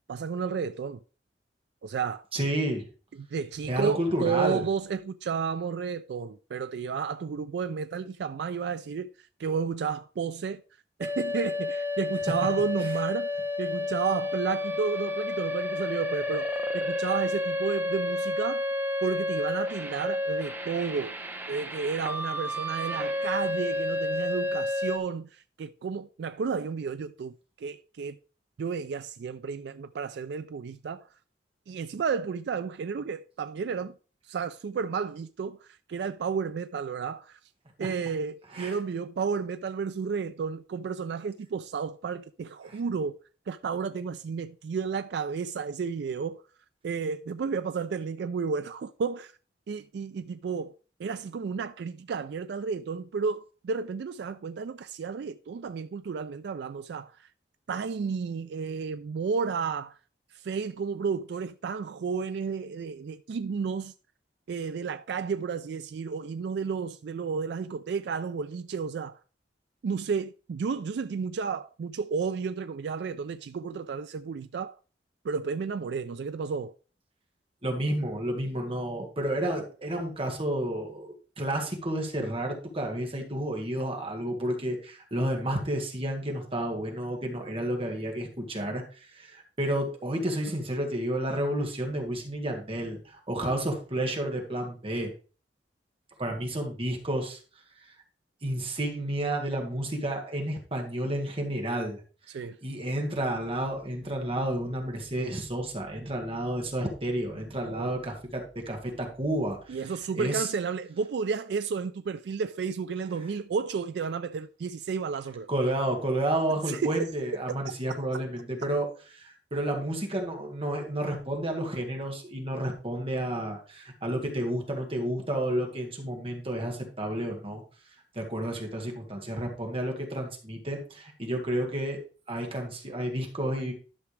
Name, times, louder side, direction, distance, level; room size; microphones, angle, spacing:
voice 1, 0.1-1.0 1.8-2.2 3.2-10.6 11.0-13.3 13.6-18.7 19.0-21.1 21.5-28.2 28.6-31.1 31.7-33.9 34.3-37.4 37.8-43.2 43.5-46.4 46.8-49.3 49.7-50.7 51.0-57.3 57.7-60.0 60.3-63.9 64.5-69.2 69.8-74.8 75.2-76.7 102.3-102.6 107.6-108.0 109.7-115.5 116.7-117.1, right 5 dB, 70° right, 0.3 m, -32 dB
voice 2, 2.3-2.8 3.7-4.6 38.5-38.8 42.6-42.8 77.6-95.1 96.2-97.4 97.9-98.0 98.4-102.0 102.3-109.8 110.2-110.5 115.5-118.9 119.1-127.6 128.1-132.0 132.3-133.7, right 1 dB, 35° right, 1.9 m, -31 dB
sound 1, 11.0-25.0, left 2 dB, 10° right, 0.7 m, -31 dB
11.5 x 6.0 x 3.3 m
head